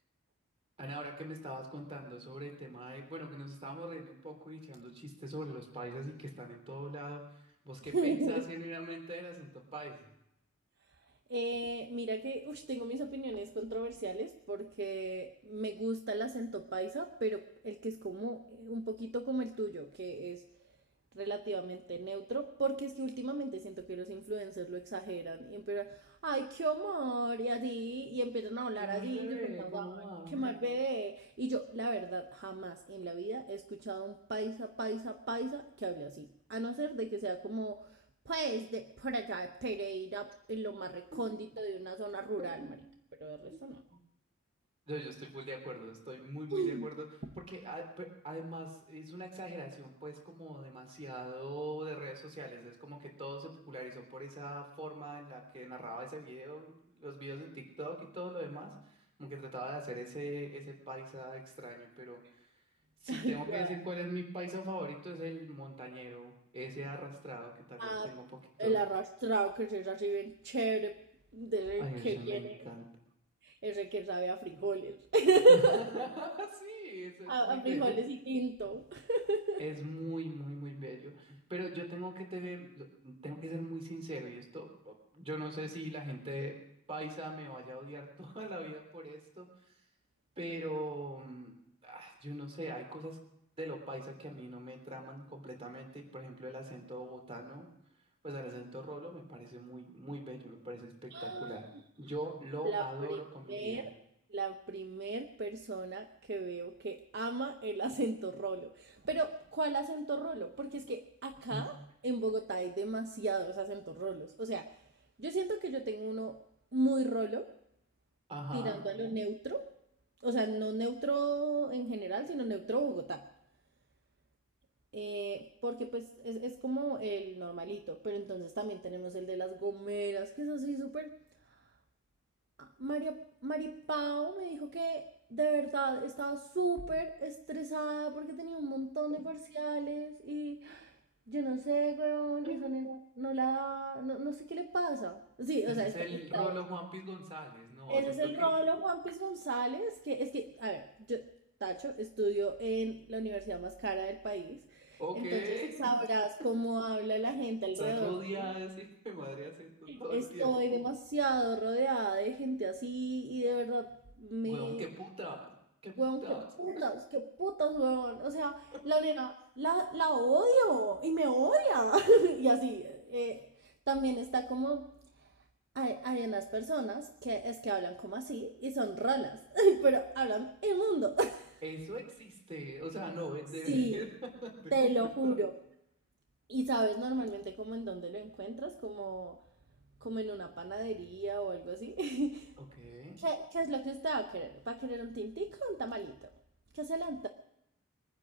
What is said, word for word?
Ana, ahora que me estabas contando sobre el tema de, bueno, que nos estábamos riendo un poco y echando chistes sobre los paisas y que están en todo lado, ¿vos qué pensás genuinamente del acento paisa? Eh, mira que ush, tengo mis opiniones controversiales porque me gusta el acento paisa, pero el que es como eh, un poquito como el tuyo, que es relativamente neutro, porque es que últimamente siento que los influencers lo exageran y empiezan, ay, qué amor, y así, y empiezan a ¿Qué hablar más así, de bebé? pronto, ¿Cómo "Ay, qué más vamos? bebé". Y yo, la verdad, jamás en la vida he escuchado a un paisa, paisa, paisa que hable así, a no ser de que sea como, pues, de por allá de Pereira, en lo más recóndito de una zona rural, marica, pero de resto no. Yo, yo estoy muy de acuerdo, estoy muy, muy de acuerdo, porque a- pe- además es una exageración, pues, como demasiado de redes sociales, es como que todo se popularizó por esa forma en la que narraba ese video, los videos de TikTok y todo lo demás, como que trataba de hacer ese, ese paisa extraño, pero si tengo que decir cuál es mi paisa favorito, es el montañero, ese arrastrado que tal vez Ah, tengo un el poquito, arrastrado que es así bien chévere, de ay, que eso me viene, encanta. ese que sabe a frijoles. Sí, eso es A, muy a bello. frijoles y tinto. Es muy, muy, muy bello. Pero yo tengo que tener, tengo que ser muy sincero y esto, yo no sé si la gente paisa me vaya a odiar toda la vida por esto, pero mm, ah, yo no sé, hay cosas de lo paisa que a mí no me traman completamente y por ejemplo el acento bogotano, pues el acento rolo me parece muy, muy bello, me parece espectacular. Yo lo La adoro con mi vida. primer, la primer persona que veo que ama el acento rolo. Pero, ¿cuál acento rolo? Porque es que acá en Bogotá hay demasiados acentos rolos. O sea, yo siento que yo tengo uno muy rolo, tirando a Ajá, lo neutro. O sea, no neutro en general, sino neutro Bogotá. Eh, porque pues es, es como el normalito, pero entonces también tenemos el de las gomeras, que es así súper. María, Maripao me dijo que de verdad estaba súper estresada porque tenía un montón de parciales y yo no sé, weón, esa nena no la da, no, no sé qué le pasa. Sí, o sea, ese es está, el está- rolo Juan Piz González, no, ese es siento el que... Rolo Juan Piz González, que es que, a ver, yo, Tacho, estudio en la universidad más cara del país, Ok, entonces sabrás cómo habla la gente estás alrededor rodeada mío. de ese madre acento todo el Estoy tiempo. demasiado rodeada de gente así y de verdad Weón, qué me... puta, qué Weón, qué putas. putas, qué putas, weón. O sea, la nena, la, la odio y me odia. Y así. eh, también está como... Hay, hay unas personas que es que hablan como así y son rolas, pero hablan inmundo. Eso existe, o sea, no, de, Sí, de te lo verdad. juro. Y sabes normalmente como en dónde lo encuentras, como, como en una panadería o algo así. Ok. ¿Qué, qué es lo que usted va a querer? ¿Va a querer un tintico o un tamalito? ¿Qué se le antoja?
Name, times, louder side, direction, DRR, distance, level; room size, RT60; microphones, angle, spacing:
voice 1, 0.8-10.1 28.8-30.4 41.1-41.2 42.4-42.5 43.4-43.6 43.9-44.0 44.9-47.1 47.3-62.4 63.0-68.3 68.6-68.8 71.8-72.9 75.5-78.0 79.6-86.6 86.9-89.5 90.4-91.5 91.8-93.2 93.6-97.7 98.2-101.6 102.0-103.9 111.5-111.7 118.3-118.8 142.4-142.6 145.7-148.0 155.0-155.7 157.7-159.7 160.0-160.5 164.4-165.5 165.8-165.9 166.2-166.5 168.7-168.8 181.6-184.1 184.4-184.7 185.2-185.4 192.6-193.2, right 1 dB, 30° right, 3 dB, 3.3 m, -42 dB
voice 2, 7.9-8.4 11.3-20.4 21.2-26.0 26.2-37.8 38.3-42.6 43.2-43.8 46.5-46.9 63.1-63.7 67.8-68.1 68.6-71.0 71.3-72.6 73.4-75.8 77.3-79.6 101.1-101.6 102.6-102.8 103.1-103.2 103.5-103.9 104.3-111.7 112.0-114.7 115.2-116.3 116.7-117.5 118.5-119.7 120.2-123.2 124.9-131.1 132.6-135.0 135.3-140.9 141.3-145.9 146.3-146.6 147.9-150.8 151.1-151.2 151.6-158.5 159.9-163.9 164.2-164.9 166.0-174.9 175.7-181.5 183.7-184.0 184.7-185.5 186.5-189.4 190.0-192.5 193.2-196.1 196.7-197.3, right 3 dB, 50° right, 7 dB, 0.8 m, -33 dB
23.0 x 10.0 x 6.3 m, 0.79 s
head